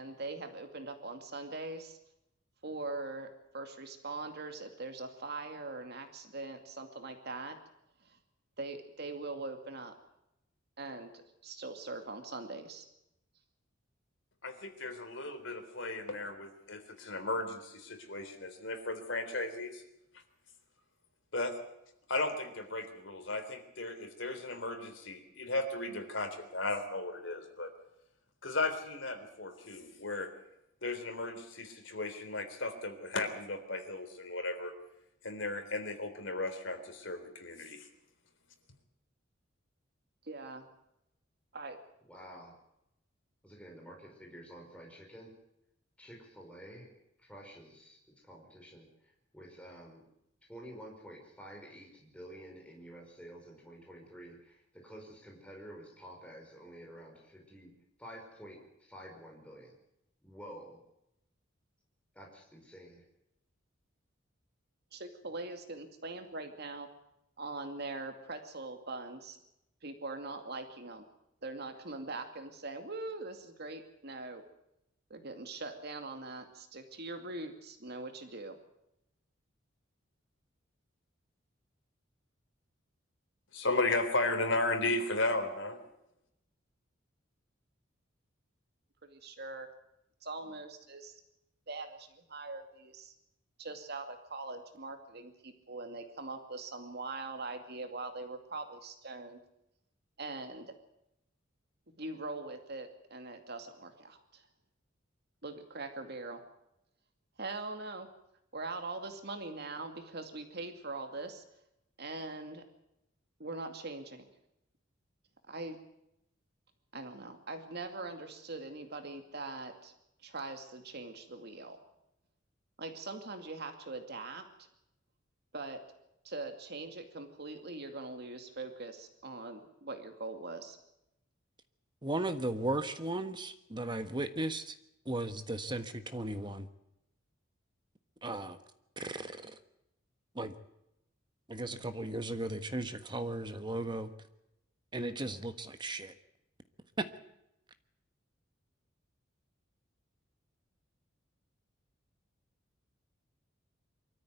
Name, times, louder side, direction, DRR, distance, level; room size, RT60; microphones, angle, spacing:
voice 1, 0.0-2.0 2.6-7.6 8.0-8.2 8.6-9.9 10.8-12.8 40.2-40.7 41.5-41.8 64.9-66.9 67.4-69.4 69.8-71.1 71.4-74.4 75.1-78.6 89.0-89.7 90.2-91.2 91.7-93.1 93.6-99.4 100.2-100.7 102.0-104.4 105.4-106.4 107.4-108.1 108.5-111.4 112.0-112.6 113.4-114.3 115.5-115.8 116.9-119.9 120.2-121.8 122.8-124.5 125.5-125.8 126.2-130.8, right 3 dB, 55° right, 6 dB, 2.4 m, -42 dB
voice 2, 14.4-19.8 21.3-21.5 22.1-27.7 28.4-30.3 30.8-34.7 35.2-37.9 83.5-85.8, left 2 dB, 70° left, 6 dB, 3.8 m, -35 dB
voice 3, 42.1-42.6 43.4-45.3 46.0-46.9 47.2-50.0 50.5-57.7 58.0-59.8 60.2-60.8 62.1-63.0, equal, 5° left, -1 dB, 5.0 m, -50 dB
voice 4, 132.0-134.7 135.0-136.7 138.2-138.6 139.0-139.5 140.3-140.5 141.5-144.1 144.9-146.1 147.0-147.1, right 2 dB, 25° right, 10 dB, 1.4 m, -36 dB
24.5 x 14.0 x 9.3 m, 0.83 s
head